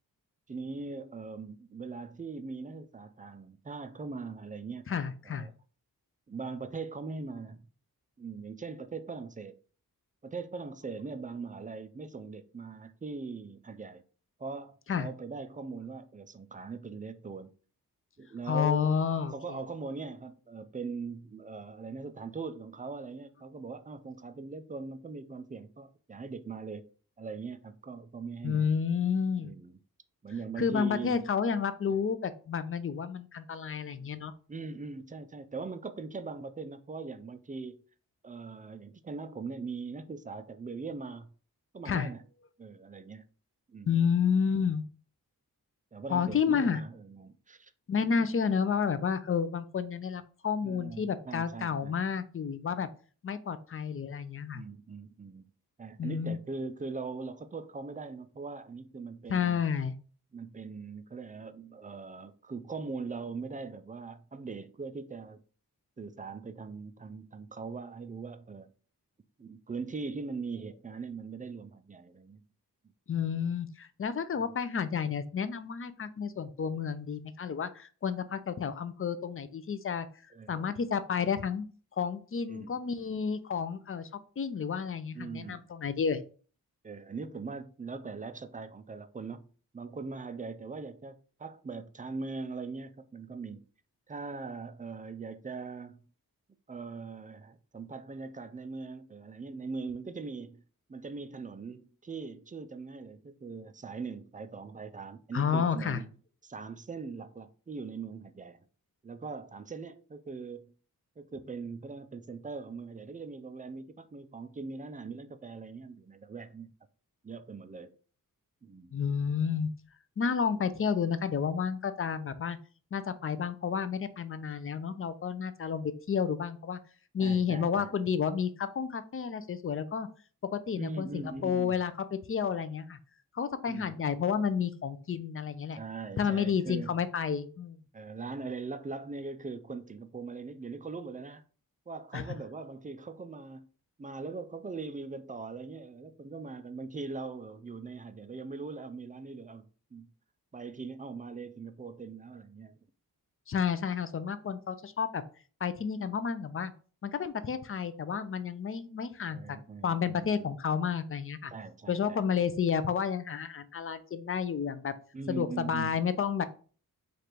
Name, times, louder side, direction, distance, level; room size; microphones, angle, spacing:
voice 1, 0.5-5.0 5.2-5.5 6.3-7.7 8.2-9.6 10.2-14.0 14.4-17.5 18.2-19.0 19.3-26.9 27.2-28.7 29.4-29.8 30.2-31.3 31.9-32.0 34.5-37.8 38.2-41.3 41.7-42.2 42.6-43.3 43.7-44.0 45.9-47.7 48.0-48.3 50.6-52.0 54.5-55.4 55.8-59.6 60.3-65.4 66.0-68.7 69.4-72.4 80.3-80.7 82.5-82.8 85.1-85.6 86.8-89.5 89.7-93.7 94.1-96.0 96.7-100.6 100.9-106.1 106.4-108.6 109.0-110.7 111.2-116.7 117.2-117.9 118.6-119.0 127.2-127.9 130.8-131.8 133.7-134.0 135.8-136.9 137.9-141.4 141.9-143.7 144.0-149.6 149.9-150.1 150.5-152.8 159.3-160.6 161.5-162.4 165.1-165.9, right 4 dB, 25° right, 0.3 m, -41 dB
voice 2, 4.9-5.5 14.9-15.1 18.5-19.3 28.4-29.5 30.6-34.3 41.9-42.1 43.9-44.8 46.1-46.8 47.9-52.9 53.2-54.6 56.0-56.4 59.3-59.9 73.1-80.1 80.5-81.7 82.0-84.1 84.4-86.2 105.3-106.0 118.9-119.7 120.2-122.6 122.9-126.8 127.1-130.1 130.5-133.0 133.3-135.8 136.2-137.8 142.1-142.2 153.5-155.2 155.6-156.7 157.0-159.6 159.8-161.5 161.9-164.9 165.3-166.4, left 6 dB, 35° left, 0.4 m, -30 dB
3.2 x 2.5 x 4.4 m
cardioid pair, 65°, 38 cm